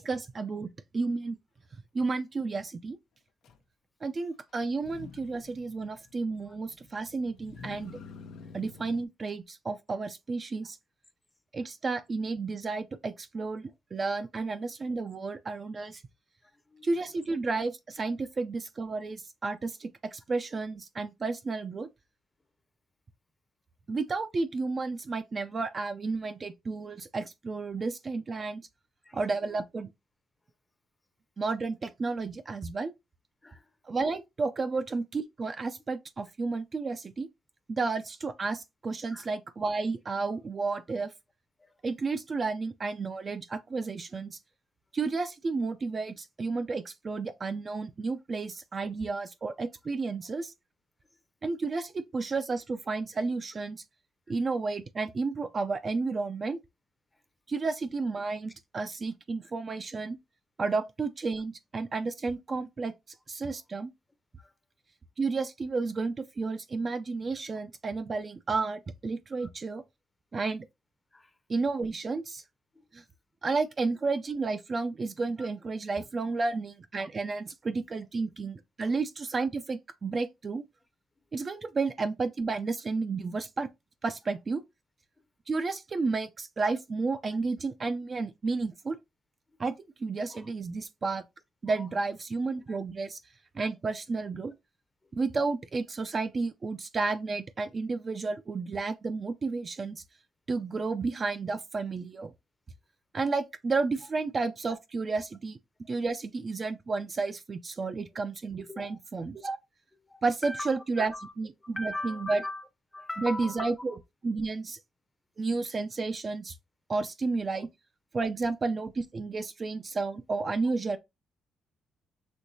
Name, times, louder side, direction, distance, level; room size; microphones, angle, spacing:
voice 1, 0.0-1.4 1.9-3.0 4.0-7.9 8.5-10.8 11.5-16.0 16.8-21.9 23.9-28.6 29.1-29.9 31.4-32.9 33.8-37.3 37.7-41.1 41.8-44.4 44.9-50.5 51.4-53.8 54.3-56.6 57.5-60.2 60.6-62.9 63.3-63.9 65.2-69.8 70.3-70.7 71.5-72.4 72.9-73.0 73.4-80.7 81.3-83.7 84.0-84.6 85.5-89.0 89.6-91.2 91.6-93.2 93.5-94.6 95.1-100.0 100.5-102.3 103.1-105.6 105.9-109.6 110.2-112.4 113.2-114.0 114.2-114.8 115.4-116.6 116.9-117.7 118.1-121.0, right 3 dB, 35° right, 0.5 m, -32 dB
Motor vehicle (road), 3.4-3.6 4.7-9.1, left 5 dB, 80° left, 0.7 m, -49 dB
voice 2, 16.4-16.9 29.0-29.6 33.4-33.7 39.1-39.3 41.6-41.7 64.4-64.5 69.4-69.5 71.1-71.3 72.7-72.8 75.4-75.5 90.3-90.5 91.8-91.9 92.7-92.8 105.8-105.9 108.7-109.0 110.1-111.3 111.7-114.0, left 1 dB, 15° left, 0.8 m, -41 dB
6.3 x 2.9 x 2.7 m
cardioid pair, 90°, 0 cm